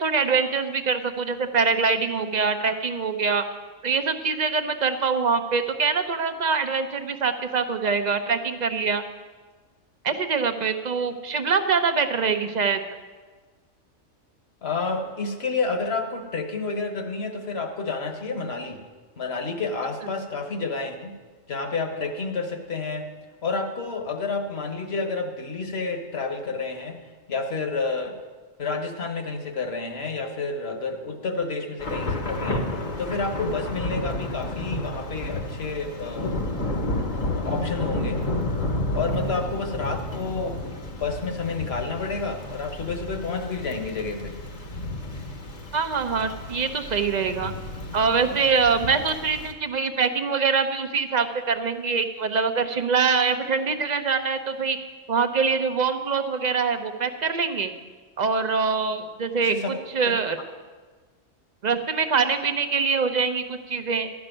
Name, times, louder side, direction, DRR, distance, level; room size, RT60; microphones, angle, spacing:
voice 1, 0.0-3.4 3.8-9.0 10.0-12.8 45.7-47.5 47.9-54.8 55.1-57.7 58.2-59.5 59.9-60.4 61.6-64.1, right 5 dB, 40° right, 8 dB, 0.7 m, -24 dB
voice 2, 14.6-18.8 19.2-21.1 21.5-23.1 23.4-27.0 27.3-28.1 28.6-32.7 33.0-36.4 37.3-38.2 38.9-44.3 59.4-59.7 60.1-60.2, left 4 dB, 55° left, 5 dB, 1.4 m, -30 dB
Thunder / Rain, 31.8-49.5, left 1 dB, 35° left, 1.0 m, -31 dB
12.5 x 6.1 x 9.1 m, 1.4 s
omnidirectional pair, 1.3 m